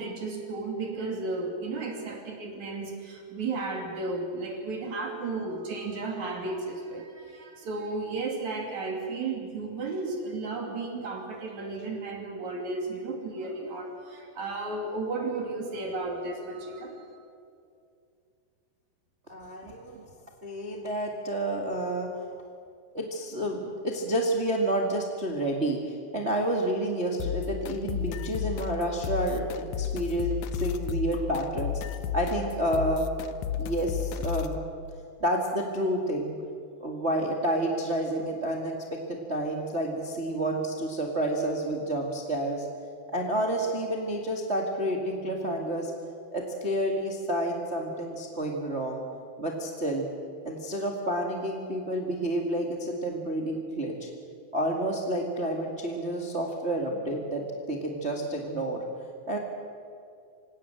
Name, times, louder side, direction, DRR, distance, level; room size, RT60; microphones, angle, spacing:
voice 1, 0.0-17.2, right 3 dB, 50° right, 2 dB, 3.8 m, -34 dB
voice 2, 19.3-20.0 20.4-22.1 22.9-31.8 32.1-33.1 33.6-34.6 35.2-36.3 36.8-42.7 43.1-45.9 46.3-49.0 49.4-50.0 50.4-54.1 54.5-58.8 59.3-59.4, right 1 dB, 25° right, 1 dB, 1.5 m, -29 dB
sound 1, 27.2-34.6, left 9 dB, 70° left, 2.1 m, -33 dB
26.0 x 17.5 x 7.7 m, 2.4 s
omnidirectional pair, 4.4 m